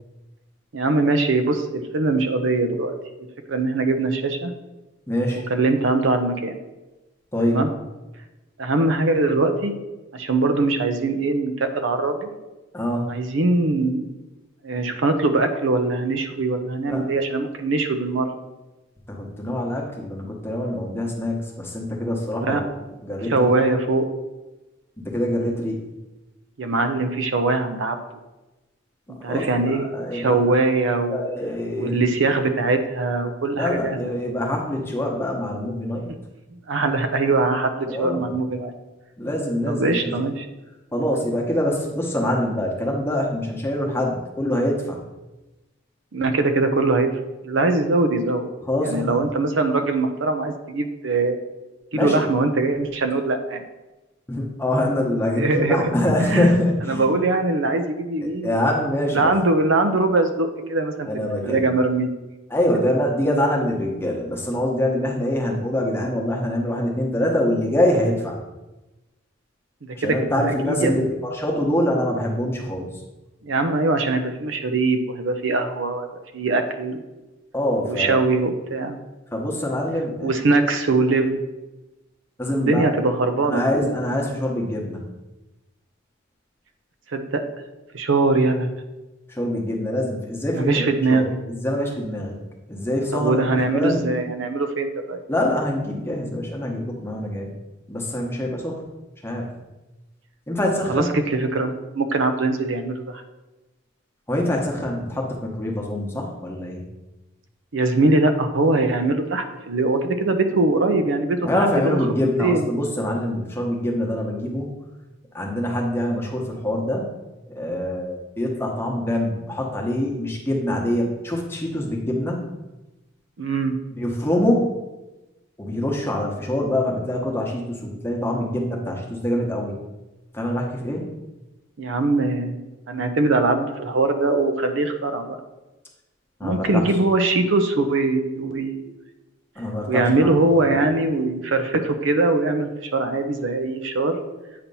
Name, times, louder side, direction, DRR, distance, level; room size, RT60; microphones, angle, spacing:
voice 1, 0.7-2.9 3.5-4.5 5.5-6.6 7.5-7.7 8.6-9.7 10.1-12.3 13.1-14.1 14.6-18.3 22.4-22.6 23.3-24.1 26.6-28.0 29.2-29.8 30.1-31.3 31.8-34.1 36.7-38.7 39.7-40.5 46.1-47.1 47.4-48.5 48.8-51.4 51.9-53.6 55.4-55.9 56.2-56.5 56.9-58.6 59.1-61.1 61.4-62.1 69.8-71.1 73.4-76.1 76.3-77.0 77.9-79.0 80.2-81.4 82.5-83.6 87.1-87.4 87.9-88.7 90.5-91.4 93.1-95.2 100.9-103.2 107.7-112.0 112.4-112.7 123.4-123.8 131.8-135.4 136.4-139.0 139.9-144.2, right 2 dB, 70° right, 7 dB, 0.6 m, -22 dB
voice 2, 5.1-5.4 7.3-7.6 12.7-13.2 16.9-17.0 19.2-22.7 23.0-23.5 25.0-25.8 29.3-30.4 31.1-32.0 33.5-36.1 37.9-38.3 39.2-40.1 40.9-45.0 48.7-49.2 51.9-52.2 54.3-57.1 58.2-59.3 61.0-61.7 62.5-68.4 69.9-72.9 77.5-78.2 79.3-80.3 82.4-82.9 83.4-85.0 89.3-92.3 92.7-94.1 95.3-97.5 97.9-98.8 99.2-99.5 100.5-101.1 104.3-106.8 111.4-114.7 115.3-117.0 117.6-122.4 124.0-124.7 125.6-129.8 130.3-131.0 136.4-136.7 139.6-140.3 140.7-140.8, left 1 dB, 10° left, -1 dB, 0.9 m, -24 dB
8.5 x 2.9 x 5.3 m, 1.1 s
head